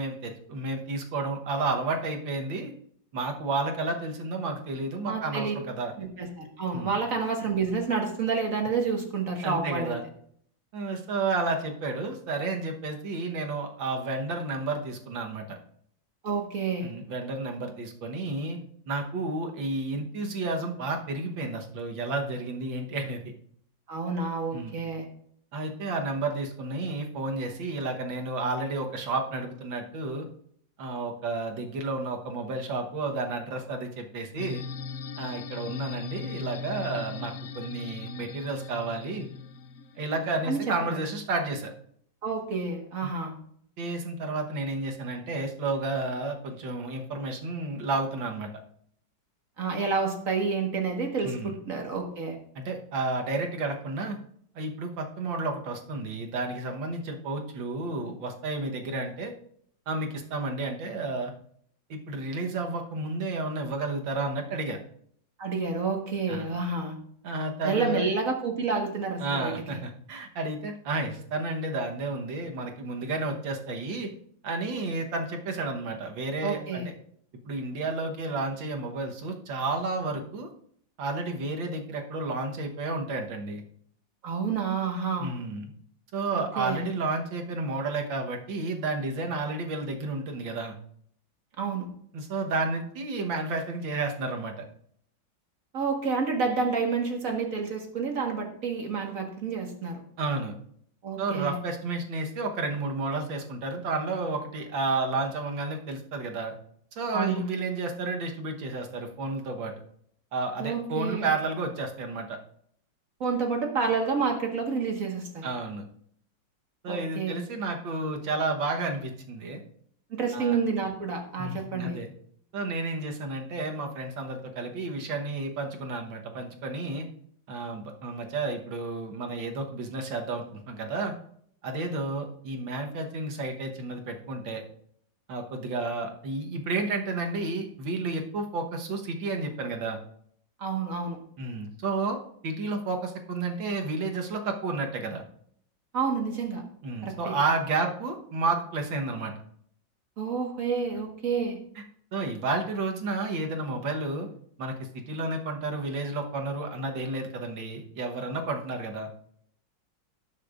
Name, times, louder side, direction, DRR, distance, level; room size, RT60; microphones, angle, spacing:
voice 1, 0.0-2.7 3.1-5.9 6.7-6.9 9.4-10.0 10.7-15.6 16.8-18.6 18.9-23.2 24.5-24.8 25.5-30.3 30.8-34.6 35.2-39.3 40.0-41.7 43.0-43.1 43.8-48.5 51.2-51.6 52.6-54.2 54.6-59.3 59.9-61.3 61.9-64.8 66.3-66.5 67.2-68.1 69.2-74.1 74.4-76.9 77.5-80.5 81.0-83.6 85.2-85.7 86.1-90.8 92.1-94.7 100.2-100.5 101.2-106.6 106.9-109.7 110.3-112.4 115.4-115.8 116.8-119.6 120.3-120.6 121.4-122.1 122.5-127.1 127.5-131.1 131.6-134.6 135.3-140.0 141.4-145.2 146.8-149.3 152.1-154.3 154.6-159.1, right 3 dB, 75° right, 3 dB, 1.9 m, -31 dB
voice 2, 5.1-5.6 6.0-10.0 16.2-16.9 23.9-25.1 40.5-40.6 42.2-43.3 49.6-52.4 65.4-66.9 67.6-69.5 76.4-76.9 84.2-85.3 86.3-86.8 91.6-91.9 95.7-100.0 101.0-101.6 107.1-107.4 110.6-111.3 113.2-115.4 116.9-117.3 120.1-122.0 140.6-141.2 145.9-146.6 147.0-147.3 150.2-151.6, right 5 dB, 45° right, 2 dB, 1.8 m, -29 dB
sound 1, 34.4-40.9, left 5 dB, 85° left, 0.7 m, -39 dB
18.5 x 6.7 x 2.5 m, 0.64 s
omnidirectional pair, 2.1 m